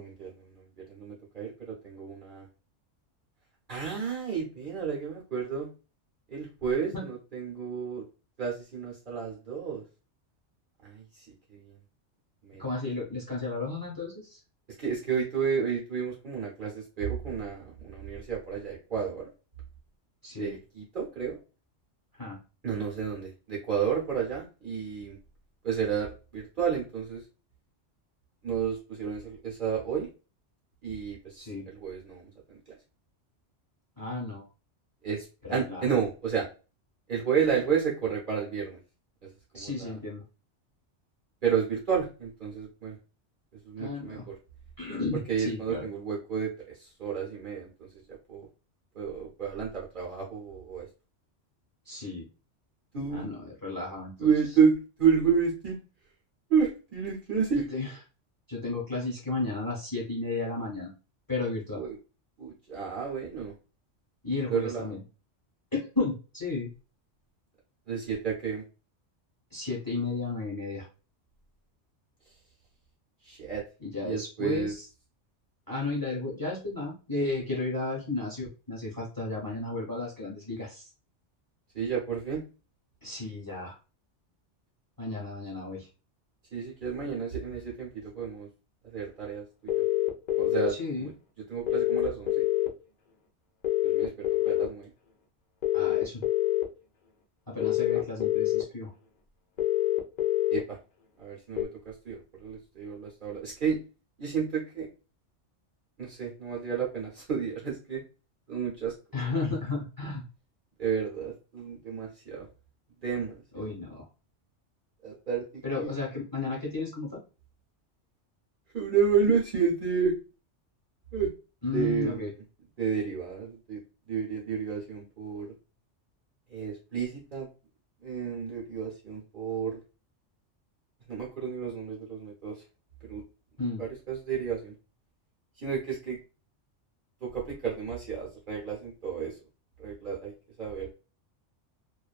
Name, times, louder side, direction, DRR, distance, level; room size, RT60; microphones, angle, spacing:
voice 1, 0.0-2.5 3.7-5.7 6.3-8.0 8.4-9.8 10.8-11.3 11.5-11.7 12.4-12.6 14.8-19.3 20.4-21.4 22.6-25.2 25.6-27.2 28.4-30.1 30.8-32.8 35.0-36.5 37.1-38.8 39.2-39.9 41.4-43.0 43.6-44.3 45.3-48.0 48.3-48.5 48.9-50.9 52.9-53.3 54.2-55.8 56.5-57.7 61.8-62.0 62.4-63.5 64.5-64.9 67.9-68.6 73.2-73.6 74.0-74.7 81.7-82.4 86.5-88.5 88.8-89.4 90.4-91.1 91.5-92.5 93.8-94.9 100.5-100.8 101.2-103.8 104.2-104.9 106.0-108.0 108.5-108.9 110.8-112.5 113.0-113.7 115.0-115.9 118.7-120.1 121.1-121.3 121.7-122.3 122.8-123.8 124.1-125.5 126.5-127.5 128.0-129.8 131.1-132.6 133.1-133.2 133.8-134.7 135.6-136.2 137.2-139.4 139.8-140.3 140.6-140.9, right 6 dB, 50° right, -4 dB, 0.8 m, -31 dB
voice 2, 12.6-14.4 20.2-20.5 22.2-22.4 31.4-31.7 34.0-34.5 35.4-35.9 39.5-40.2 43.8-44.3 44.8-45.9 51.9-52.3 53.1-54.3 57.7-57.9 58.5-60.9 61.3-61.8 64.2-65.0 65.7-66.7 69.5-70.9 73.8-74.9 75.7-80.9 83.0-83.8 85.0-85.9 90.7-91.1 95.7-96.2 97.5-98.9 109.1-110.2 113.5-114.1 115.6-117.2 121.6-122.3 133.6-133.8, left 3 dB, 20° left, -3 dB, 0.9 m, -33 dB
sound 1, 89.7-90.7 91.7-92.7 93.6-94.7 95.6-96.6 97.6-98.6 99.6-100.6 101.6-101.7, left 14 dB, 55° left, 0.5 m, -25 dB
2.5 x 2.3 x 2.3 m, 0.33 s
omnidirectional pair, 1.2 m